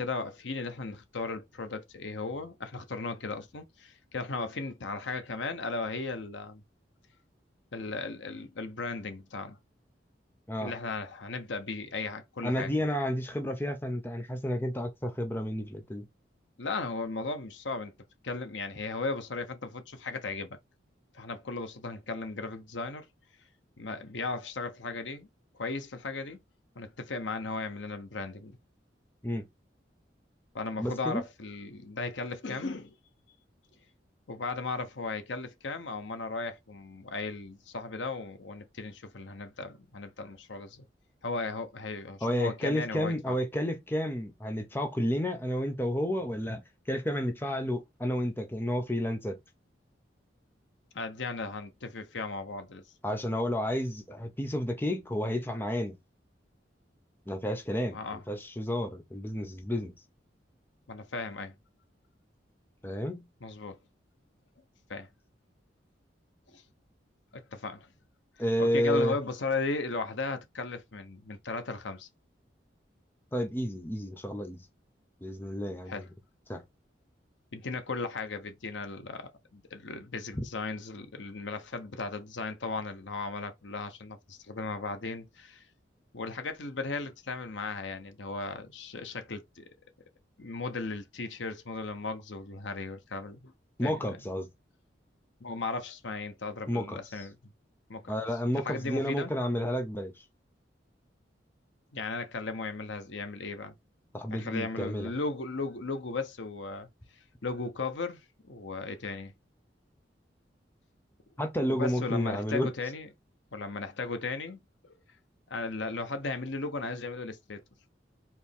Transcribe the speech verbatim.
كده واقفين ان احنا نختار البرودكت ايه هو. احنا اخترناه كده اصلا. كده احنا واقفين على حاجه كمان الا وهي ال ال ال البراندنج بتاعنا اللي اه احنا هنبدا بيه اي حاجه كل انا حاجه. دي انا ما عنديش خبره فيها، فانت انا حاسس انك انت اكثر خبره مني في الحته دي. لا هو الموضوع مش صعب، انت بتتكلم يعني هي هويه بصريه، فانت المفروض تشوف حاجه تعجبك. فاحنا بكل بساطه هنتكلم جرافيك ديزاينر ما بيعرف يشتغل في الحاجه دي كويس في الحاجه دي، ونتفق معاه ان هو يعمل لنا البراندنج ده. امم فانا المفروض بس كده. اعرف ال... ده هيكلف كام، وبعد ما اعرف هو هيكلف كام او ما انا رايح وقايل صاحبي ده و... ونبتدي نشوف اللي هنبدا هنبدا المشروع ده ازاي. هو هو هي- هو هيشوف هو كام، يتكلف يعني هو كام او يدفع. يتكلف كام هندفعه كلنا انا وانت وهو، ولا يتكلف كام هندفعه له انا وانت كأنه هو فريلانسر؟ آه، دي هن- هنتفق فيها مع بعض لسه. عشان هو لو عايز بيس اوف ذا كيك هو هيدفع معانا، ما فيهاش اه كلام، ما اه فيهاش هزار، البيزنس از بيزنس. ما انا فاهم، ايوه فاهم. مظبوط فاهم. اتفقنا. اوكي كده الهوية آه البصرية دي لوحدها هتتكلف من من ثلاثة لخمسة. طيب ايزي ايزي ان شاء الله، ايزي باذن الله حلو. يعني. سهل. بيدينا كل حاجة، بيدينا البيزك ديزاينز، الملفات بتاعة الديزاين طبعا اللي هو عملها كلها عشان نعرف نستخدمها بعدين، والحاجات البديهية اللي بتتعمل معاها يعني اللي هو ش- شكل الت- موديل التيشيرتس، موديل الماجز والهاري والكلام موك يعني. ابس قصدي. هو ما اعرفش اسمها ايه، انت اضرب موك بالاسامي. ابس. موك آه لا، ابس الموك الحاجات ابس دي دي انا ممكن مفيدة. اعملها لك ببلاش. يعني انا اكلمه يعملها زي- يعمل ايه بقى؟ صاحبتي اخليه يعمل بتعملها. لوجو لوجو لوجو بس، ولوجو كفر، وايه تاني؟ حتى اللوجو وبس. ممكن ولما نحتاجه نعمله. تاني ولما نحتاجه تاني أنا ل- لو حد هيعمل لي لوجو انا عايز يعمله الستريتور.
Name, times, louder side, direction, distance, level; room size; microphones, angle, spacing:
voice 1, 0.0-6.6 7.7-9.6 10.6-12.7 16.6-17.9 18.2-20.6 21.1-23.1 23.8-25.3 25.5-26.4 26.8-28.6 30.5-32.9 34.3-40.8 41.2-43.4 50.9-52.8 57.9-58.2 60.9-61.5 63.4-63.8 64.9-65.1 66.5-66.6 67.3-67.9 68.6-72.1 75.9-76.1 77.5-85.6 86.1-89.6 90.4-93.5 93.8-94.2 95.4-97.3 97.9-98.1 98.5-99.3 101.9-103.7 104.3-106.9 107.4-109.3 111.7-113.1 113.5-114.9 115.5-117.6, left 3 dB, 85° left, 0.9 m, -36 dB
voice 2, 12.4-16.1 29.2-29.4 30.8-31.2 42.2-46.6 46.9-49.4 53.0-56.0 57.3-59.9 62.8-63.3 68.4-69.2 73.3-74.6 75.2-76.0 76.5-76.6 80.3-80.5 93.8-94.5 96.7-97.0 98.1-100.1 104.1-105.1 111.4-112.7, equal, 10° left, 0.8 m, -31 dB
4.5 x 3.0 x 3.5 m
head